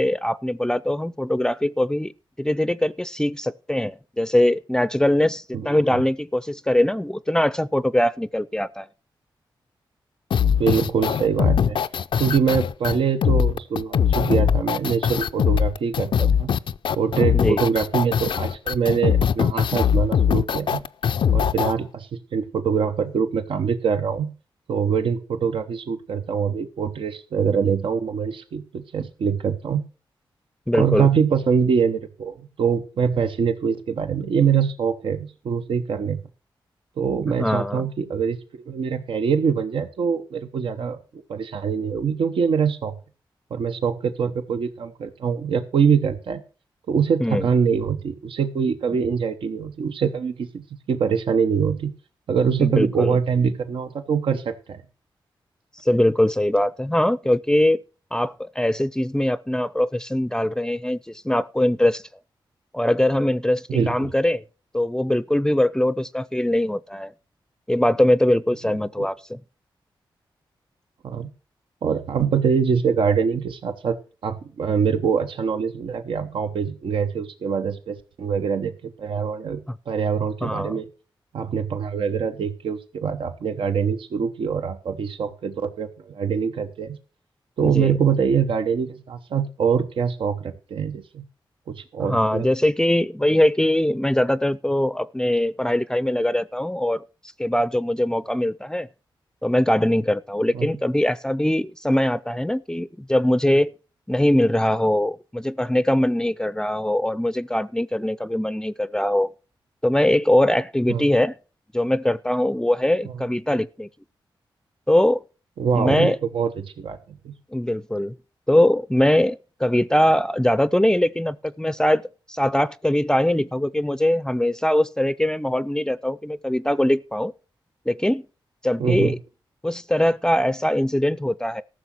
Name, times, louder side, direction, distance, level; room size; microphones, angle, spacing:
voice 1, 0.0-2.1 2.4-8.9 17.3-17.6 30.7-31.1 37.4-37.9 47.2-47.5 52.6-53.2 55.9-57.8 58.1-62.0 62.7-64.4 64.7-67.1 67.7-69.4 79.7-79.8 80.4-80.8 87.6-88.0 92.1-97.0 97.4-98.9 99.4-103.7 104.1-109.3 109.8-111.3 111.7-113.9 114.9-115.2 115.7-116.2 117.5-118.1 118.5-122.0 122.3-127.3 127.9-128.2 128.6-129.2 129.6-131.6, left 1 dB, 10° left, 0.4 m, -21 dB
voice 2, 5.5-6.0 10.6-11.8 12.2-16.5 16.9-20.8 21.3-24.3 24.7-29.8 30.7-36.2 37.0-42.9 43.5-46.4 46.9-51.9 52.3-54.8 63.7-64.1 69.0-69.1 71.0-71.3 71.8-74.0 74.2-80.9 81.3-87.0 87.6-91.2 91.7-92.5 100.5-100.7 110.9-111.1 113.0-113.1 115.6-117.3 128.8-129.1, right 6 dB, 85° right, 0.9 m, -24 dB
sound 1, 10.3-21.7, left 8 dB, 75° left, 0.4 m, -21 dB
14.0 x 6.3 x 6.0 m
cardioid pair, 85°, 9 cm